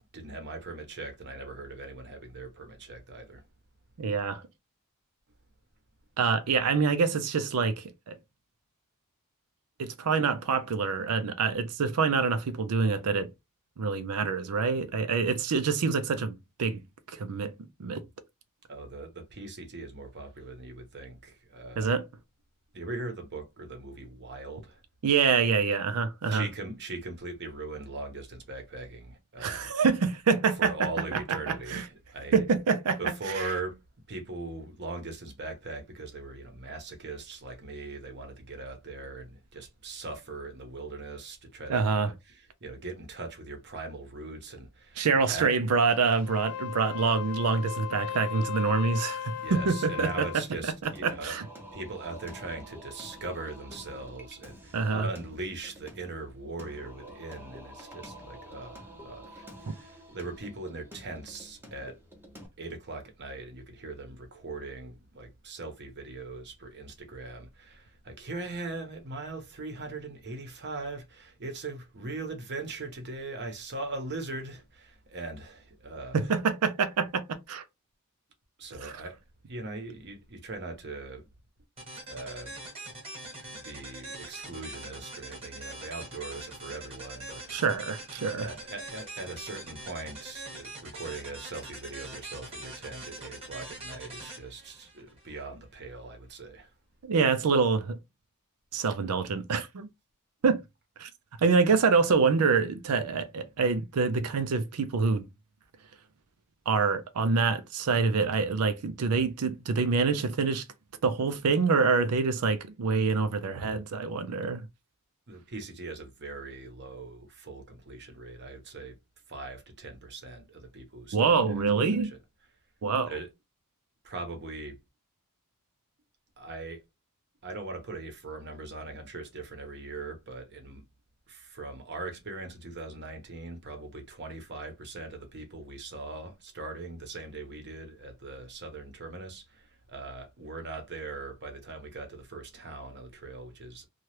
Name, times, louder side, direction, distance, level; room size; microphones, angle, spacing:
voice 1, 0.1-3.4 18.7-21.9 22.7-24.8 26.3-29.7 30.6-32.5 33.0-33.8 34.1-45.5 49.4-51.4 51.7-62.0 62.6-76.3 78.6-79.2 79.5-81.3 82.1-82.6 83.4-87.4 88.4-96.7 115.3-119.0 119.3-121.6 121.9-122.2 123.0-123.3 124.0-124.8 126.4-126.8 127.4-130.8 131.3-143.8, right 3 dB, 50° right, 0.8 m, -40 dB
voice 2, 4.0-4.4 6.2-8.2 9.8-13.3 13.8-16.8 17.1-17.5 17.8-18.0 21.8-22.0 25.0-26.4 29.4-30.7 31.1-31.8 32.3-33.5 41.7-42.1 45.0-51.4 54.7-55.1 76.1-77.6 78.8-78.9 87.5-88.5 97.1-98.0 98.7-99.9 100.4-100.6 101.0-101.1 101.4-105.3 106.7-110.6 111.0-114.7 121.1-122.1 122.8-123.1, right 5 dB, 85° right, 0.5 m, -26 dB
Wind instrument woodwind instrument, 46.2-50.5, left 9 dB, 70° left, 0.4 m, -36 dB
Singing, 50.8-62.5, equal, 10° right, 0.7 m, -48 dB
sound 1, 81.8-95.4, right 1 dB, 25° right, 1.2 m, -43 dB
2.8 x 2.3 x 3.1 m
head